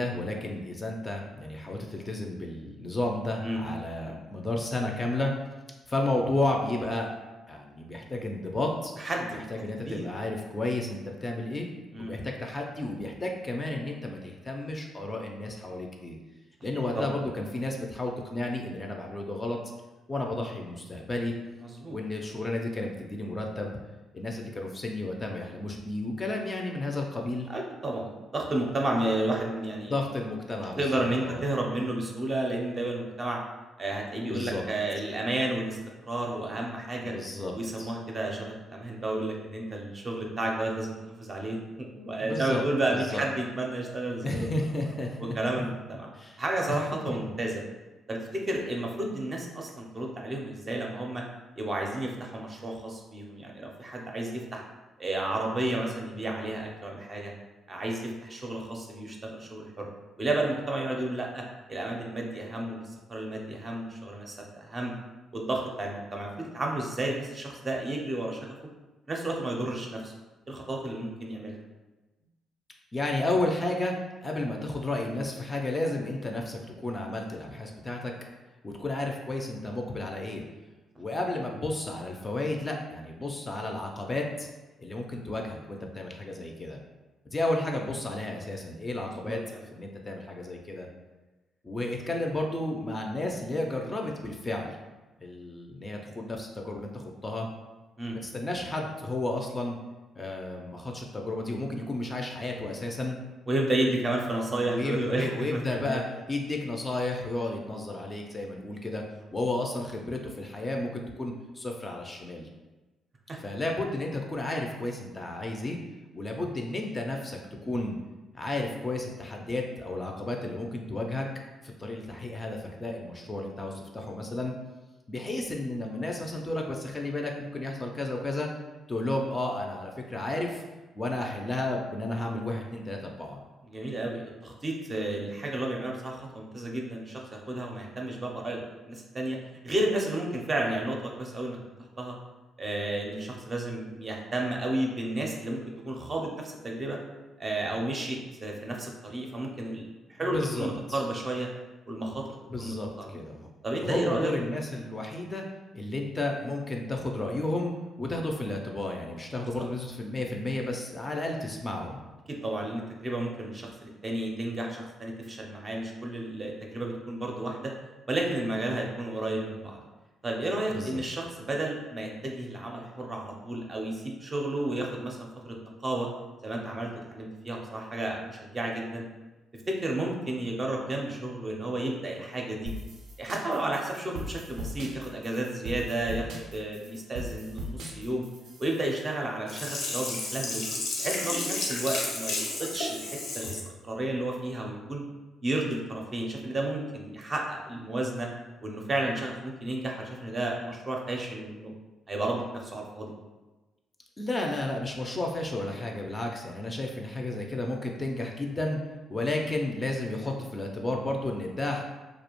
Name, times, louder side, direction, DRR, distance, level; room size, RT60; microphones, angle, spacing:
voice 1, 0.0-5.3 5.9-7.1 7.5-8.9 9.3-11.7 12.0-16.2 16.6-19.6 20.1-21.3 21.9-23.7 24.1-27.5 29.8-31.4 34.2-34.6 37.0-37.5 37.8-37.9 42.2-42.6 42.9-43.2 44.2-45.3 46.1-46.4 72.9-74.0 74.2-78.1 78.6-80.4 81.0-84.5 84.8-86.8 87.3-89.4 89.7-90.9 91.6-94.8 95.2-97.5 98.1-99.8 100.2-103.2 104.6-109.0 109.3-112.5 113.4-115.8 116.1-118.0 118.3-121.3 121.6-124.5 125.1-128.5 128.9-130.6 131.0-133.4 150.2-151.0 152.5-153.5 153.8-155.5 155.7-157.7 158.0-162.0 170.7-171.0 204.2-208.8 209.1-211.8, left 2 dB, 25° left, 1 dB, 0.3 m, -32 dB
voice 2, 9.0-10.1 11.9-12.2 16.9-17.1 21.6-22.0 27.5-29.9 30.8-33.4 33.8-35.8 36.0-37.1 37.5-44.5 45.2-46.1 46.4-47.6 48.1-51.2 51.6-54.6 55.0-57.3 57.7-59.9 60.2-61.4 61.7-64.9 65.3-68.6 69.1-70.1 70.5-71.6 89.0-89.6 98.0-98.2 103.5-106.0 113.3-113.4 133.6-139.4 139.6-141.6 142.0-142.2 142.6-147.0 147.4-151.5 151.9-152.3 152.6-153.2 153.6-154.3 159.4-159.5 162.3-167.7 168.1-169.8 170.2-175.2 175.4-175.6 175.8-176.1 176.4-179.1 179.7-182.7 183.2-188.2 188.6-190.6 191.0-195.0 195.4-198.3 198.6-201.7 202.1-203.1, right 1 dB, 30° right, 0 dB, 0.5 m, -32 dB
sound 1, 182.7-189.0, equal, 85° right, 0.4 m, -39 dB
Sink (filling or washing), 189.5-193.7 194.1-194.2, left 2 dB, 80° left, 0.5 m, -32 dB
2.4 x 2.1 x 2.9 m, 1.1 s
cardioid pair, 90°, 0 cm